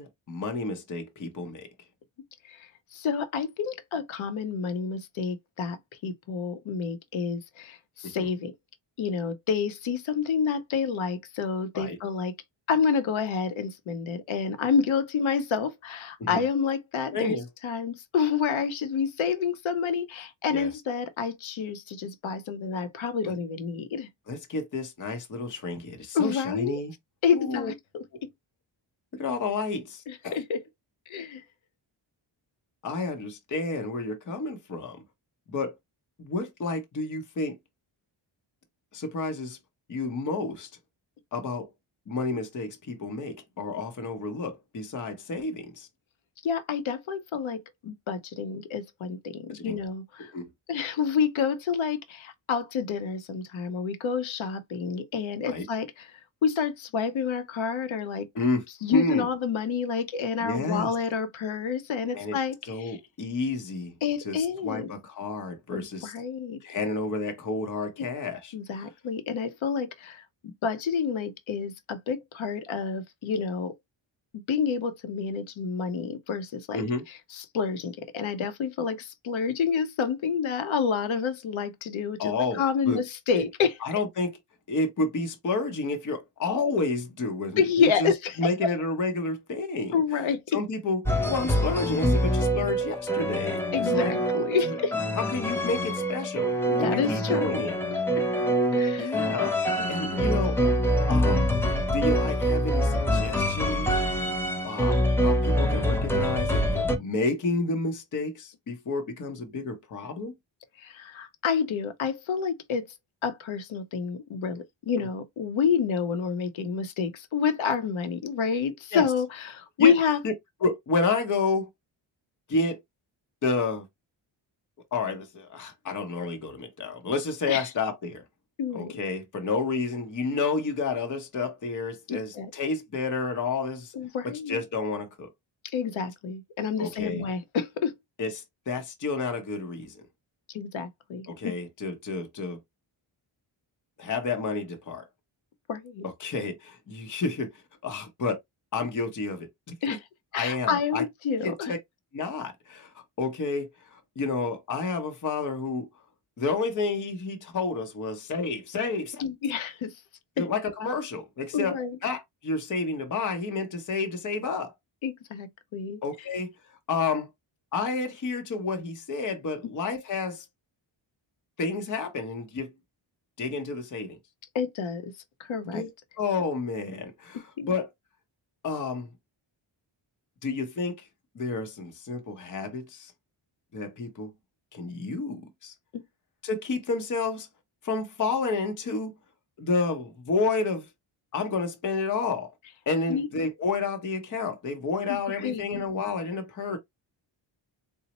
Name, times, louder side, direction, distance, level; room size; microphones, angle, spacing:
voice 1, 0.0-1.7 8.2-8.3 11.7-12.0 16.2-16.4 17.1-17.5 20.5-20.7 23.2-23.3 24.3-26.9 27.3-27.7 29.1-30.4 32.8-35.0 35.5-35.7 36.2-37.6 38.9-39.6 39.9-40.7 41.3-41.7 42.1-45.9 49.5-49.8 50.2-50.5 55.5-55.7 58.3-58.6 58.9-59.2 60.4-60.9 62.1-62.4 62.7-63.9 64.2-66.1 66.6-68.5 76.7-77.0 82.2-83.0 83.3-83.4 83.8-84.4 84.7-88.1 88.4-90.0 90.5-94.1 94.6-94.8 95.2-96.5 96.8-97.8 99.0-99.6 99.9-100.6 101.1-101.5 101.9-104.0 104.6-110.3 118.9-119.1 119.8-119.9 120.2-120.3 120.6-121.7 122.5-122.8 123.4-123.8 124.9-128.2 128.7-133.9 134.5-135.3 136.8-137.2 138.2-140.0 141.3-142.6 144.0-145.0 146.0-147.5 147.8-148.4 148.7-150.0 150.3-151.0 151.4-151.8 152.1-152.9 153.2-155.9 156.4-159.2 160.4-161.8 162.0-164.7 166.0-166.5 166.9-167.3 167.7-170.4 171.6-172.7 173.4-174.2 175.6-175.9 176.2-177.9 178.6-179.1 180.4-181.1 181.3-183.1 183.7-184.3 184.7-185.7 186.4-187.5 187.8-189.1 189.6-190.9 191.3-192.5 192.9-196.8, left 3 dB, 40° left, 0.7 m, -30 dB
voice 2, 2.5-5.8 6.0-8.5 9.0-12.3 12.7-24.1 26.1-26.8 27.2-28.3 30.1-30.6 31.1-31.4 46.4-50.3 50.7-56.1 56.4-58.3 58.8-63.0 64.0-64.9 65.7-66.6 68.0-68.1 68.5-73.8 74.3-76.8 77.3-83.8 87.6-88.4 89.9-90.4 93.7-94.9 96.7-97.5 98.2-98.3 98.7-99.1 99.8-100.3 110.8-112.9 113.2-120.2 127.5-127.7 128.6-129.0 132.1-132.5 133.9-134.6 135.7-137.9 140.5-141.5 145.7-146.1 149.8-150.0 150.3-151.7 159.2-159.9 160.4-160.5 161.5-162.0 165.0-166.0 174.5-175.1 175.4-175.8 177.6-177.7 185.9-186.0 193.1-193.3 195.1-195.8, left 6 dB, 70° left, 0.7 m, -28 dB
sound 1, 91.1-107.0, equal, 5° left, 0.5 m, -25 dB
4.0 x 2.1 x 2.8 m
wide cardioid pair, 155°, 49 cm